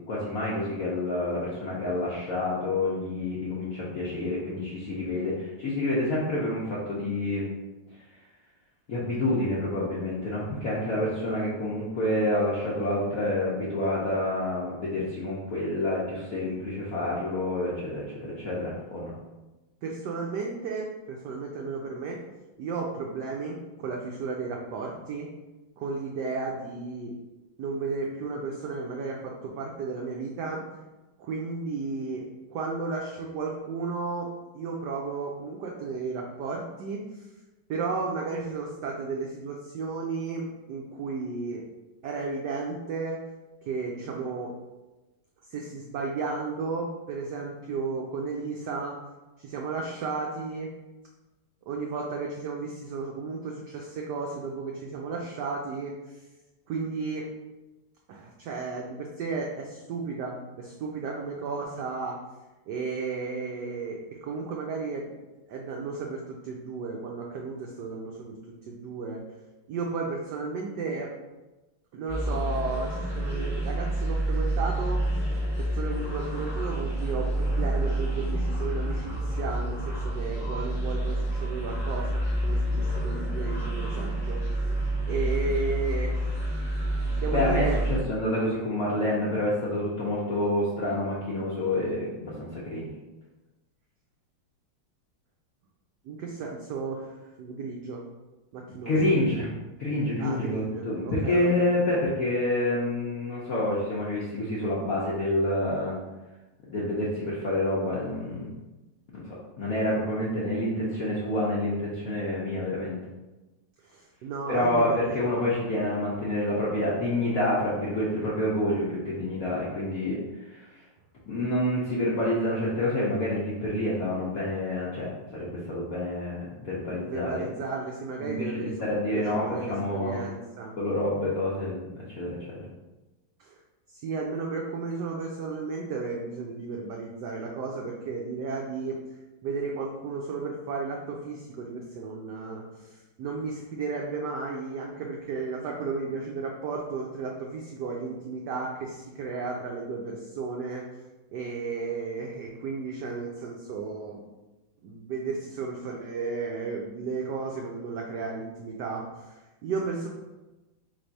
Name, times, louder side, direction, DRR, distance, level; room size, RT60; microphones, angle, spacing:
voice 1, 0.1-7.5 8.9-19.1 87.3-92.8 98.9-99.5 99.8-106.0 106.7-108.5 109.1-113.0 114.5-120.2 120.5-120.7 121.3-127.5 128.2-130.3 130.8-131.9 132.2-132.7, left 1 dB, 60° left, -7 dB, 0.9 m, -28 dB
voice 2, 19.8-22.2 22.6-25.3 25.8-27.1 27.6-30.6 31.2-32.2 32.5-34.3 34.5-37.3 37.7-41.6 42.0-43.2 43.7-44.5 45.5-49.0 49.4-50.7 51.7-56.2 56.7-57.3 58.1-62.2 62.7-65.1 65.5-68.3 68.7-69.2 69.7-71.1 71.9-75.0 75.6-84.7 85.0-86.6 87.2-87.8 96.0-97.1 97.4-98.0 98.5-99.1 100.2-101.5 113.9-115.2 127.0-128.8 129.1-130.7 133.4-133.6 133.9-139.0 139.4-150.8 151.3-154.2 154.8-160.1, right 4 dB, 75° right, -1 dB, 1.0 m, -34 dB
sound 1, 72.1-88.0, right 1 dB, ahead, 0.7 m, -28 dB
3.5 x 3.3 x 3.9 m, 1.1 s
omnidirectional pair, 2.3 m